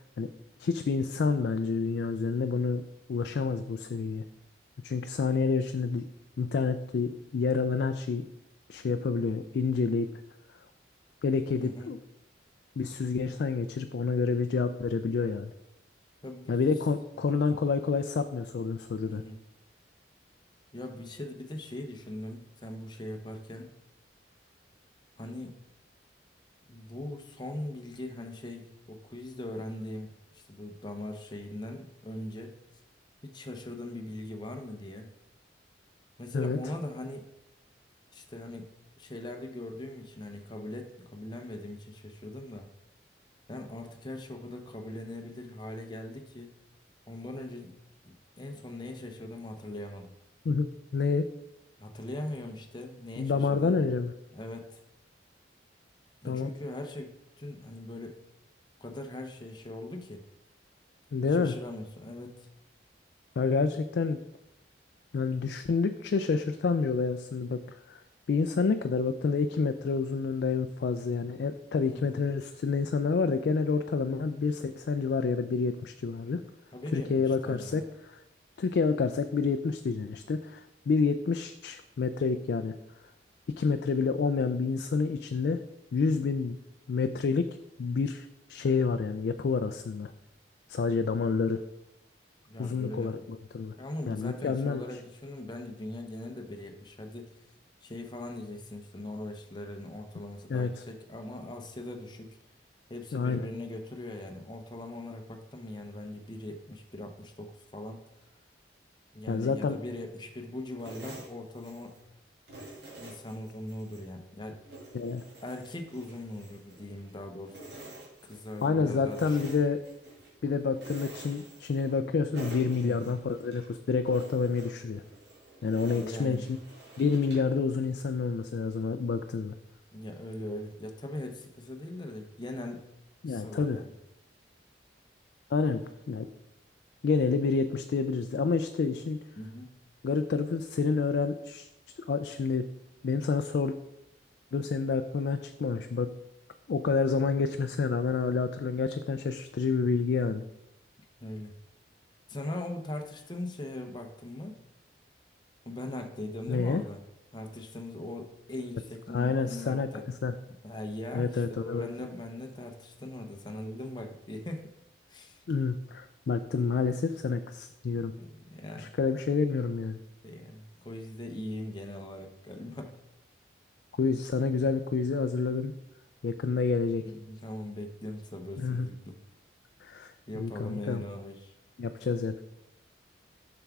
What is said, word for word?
Hani hiçbir insan bence dünya üzerinde bunu ulaşamaz bu seviyeye. Çünkü saniyeler içinde di- internette yer alan her şeyi şey yapabiliyor. İnceleyip, elek edip bir süzgeçten geçirip ona göre bir cevap verebiliyor yani. Ya, Ya bir de kon- konudan kolay kolay sapmıyor sorduğun hı soruda. hı. Ya bir şey bir de şeyi düşündüm sen bu şey yaparken, hani bu son bilgi, hani şey, o quizde öğrendiğim işte bu damar şeyinden önce hiç şaşırdığım bir bilgi var mı diye. Mesela Evet. ona da hani işte hani şeylerde gördüğüm için, hani kabul et kabullenmediğim için şaşırdım da, yani artık her şey o kadar kabullenebilir hale geldi ki ondan önce en son neye şaşırdığımı hatırlayamadım. Hı hı. Ne? Hatırlayamıyorum işte neye Damardan şaşırdım. önce mi? Evet. Ya Tamam. çünkü her şey, bütün hani böyle o kadar her şey şey oldu ki Değil mi? şaşıramıyorsun. Evet. Ya gerçekten yani düşündükçe şaşırtan bir olay aslında. Bak bir insan ne kadar baktığında iki metre uzunluğunda en fazla yani. E, tabii iki metrenin üstünde insanlar var da genel ortalama bir seksen civarı ya da bir yetmiş civarı. Ha, Türkiye'ye bir yetmiş tabii. bakarsak Türkiye'ye bakarsak bir yetmiş diyeceksin işte. bir yetmiş metrelik yani iki metre bile olmayan bir insanın içinde yüz bin metrelik bir şey var yani yapı var aslında. Sadece damarları Ya uzunluk öyle. olarak baktığında. Ya ama Yani zaten şey mükemmel bir olarak şey. düşünün, bence dünya genelinde bir yetmiş. Hadi şey falan diyeceksin, işte Norveçlilerin ortalaması daha Evet. yüksek ama Asya'da düşük. Hepsi Aynen. birbirine götürüyor yani. Ortalama olarak baktım mı yani bence bir yetmiş, bir altmış dokuz falan. Yani Yani ya da zaten bir yetmiş bir, bu civarlar ortalama insan uzunluğudur yani. Yani e, erkek uzunluğudur diyeyim daha doğrusu. Kızlarda aynen biraz daha zaten bir düşük. de bir de baktığında Çin, Çin'e bakıyorsun bir milyardan fazla nüfus direkt ortalamayı düşürüyor. Yani ona Tabii yetişmen yani. için bir milyarda uzun insan olması lazım baktığında. Ya öyle öyle. Ya tabii hepsi kısa değiller de genel Yani kısalar tabii. yani. Aynen. Yani geneli bir yetmiş diyebiliriz. Ama işte işin Hı hı. garip tarafı senin öğren ş- şimdi benim sana sordum senin de aklından çıkmamış. Bak o kadar zaman geçmesine rağmen hala hatırlıyorum. Gerçekten şaşırtıcı bir bilgi yani. Öyle. Sana o tartıştığımız şeye baktın mı? Ben haklıydım değil mi Neye? orada? Tartıştığımız o en yüksek Aynen numaralı sen nokta. haklısın. Ha ya Evet işte evet ona bak. benle, benle tartıştın orada. Sana dedim bak diye. Hmm. Baktım maalesef sen haklısın diyorum. Ya Başka bir şey demiyorum yani. yani quizde iyiyim genel olarak galiba. Quiz sana güzel bir quiz hazırladım. Yakında gelecek. Tamam, bekliyorum Hı hı. sabırsızlıkla. İyi Yapalım yani kanka. o iş. Yapacağız yani.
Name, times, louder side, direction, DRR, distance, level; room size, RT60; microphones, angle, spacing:
voice 1, 0.6-2.8 3.1-4.2 4.8-6.1 6.4-8.2 8.7-10.2 11.2-12.0 12.8-15.5 16.5-19.2 36.3-36.6 50.5-50.7 50.9-51.3 53.2-54.1 56.2-56.5 61.1-61.6 63.4-64.2 65.1-67.6 67.9-68.0 68.3-76.4 76.9-77.8 78.1-78.2 78.6-82.7 83.5-85.6 85.9-86.6 86.9-87.5 87.8-90.1 90.7-91.6 92.6-93.8 94.1-94.8 100.5-100.7 103.1-103.4 109.3-109.8 114.9-115.2 118.6-119.8 120.4-125.0 125.6-126.6 127.0-129.6 133.2-133.8 135.5-136.3 137.0-139.2 140.0-141.7 142.1-142.7 143.0-143.7 144.5-146.1 146.7-150.4 156.5-156.8 159.1-160.3 161.1-161.9 165.5-168.1 168.7-170.0 174.0-175.7 176.2-177.0 178.6-178.9 179.8-181.0 181.8-182.4, left 4 dB, 60° left, 8 dB, 0.3 m, -28 dB
voice 2, 11.6-11.9 16.2-16.6 19.1-19.4 20.7-23.7 25.2-25.6 26.7-32.6 33.2-35.1 36.2-37.3 38.1-38.7 39.0-42.7 43.5-46.6 47.1-47.8 48.0-50.1 51.8-53.8 54.3-54.8 56.2-58.2 58.8-60.2 61.3-62.5 71.9-72.2 76.7-77.9 92.5-93.1 93.8-97.4 97.8-102.4 102.9-108.1 109.1-112.0 113.0-114.6 115.4-117.6 118.2-119.4 122.8-123.1 125.9-126.5 129.9-132.8 133.3-133.9 139.4-139.7 151.2-151.5 152.3-154.5 155.7-157.0 157.3-160.0 160.6-164.7 165.1-165.4 168.2-168.9 170.2-172.9 177.0-179.2 180.3-181.5, left 1 dB, 25° left, 4 dB, 0.7 m, -40 dB
sound 1, 110.8-112.1 112.5-114.1 114.5-117.2 117.5-118.7 119.1-120.3 120.7-122.1 122.3-123.7 124.1-127.5, right 2 dB, 65° right, 2.4 m, -48 dB
7.2 x 5.9 x 3.5 m, 0.88 s
head